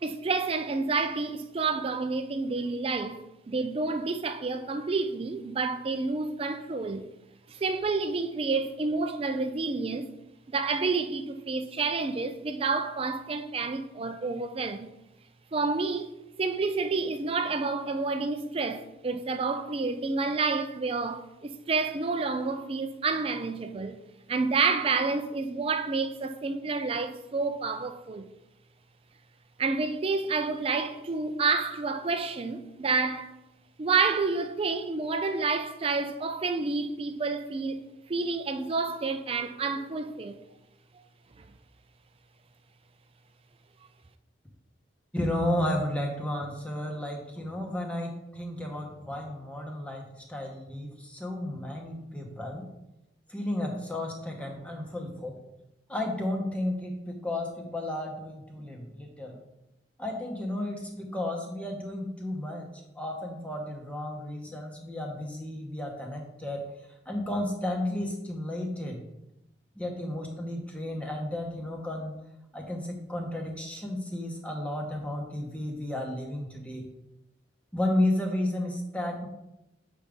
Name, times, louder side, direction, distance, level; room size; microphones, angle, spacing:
voice 1, 0.0-3.2 3.5-7.1 7.5-10.1 10.5-14.9 15.5-16.1 16.4-24.0 24.3-28.3 29.6-33.3 33.8-40.4 41.4-41.5, right 4 dB, 30° right, 0.4 m, -29 dB
voice 2, 45.1-50.0 50.3-52.7 53.3-55.3 55.9-59.4 60.0-66.6 67.0-69.0 69.7-72.2 72.5-76.8 77.7-79.3, left 1 dB, 5° left, 1.1 m, -33 dB
7.2 x 5.1 x 3.6 m
head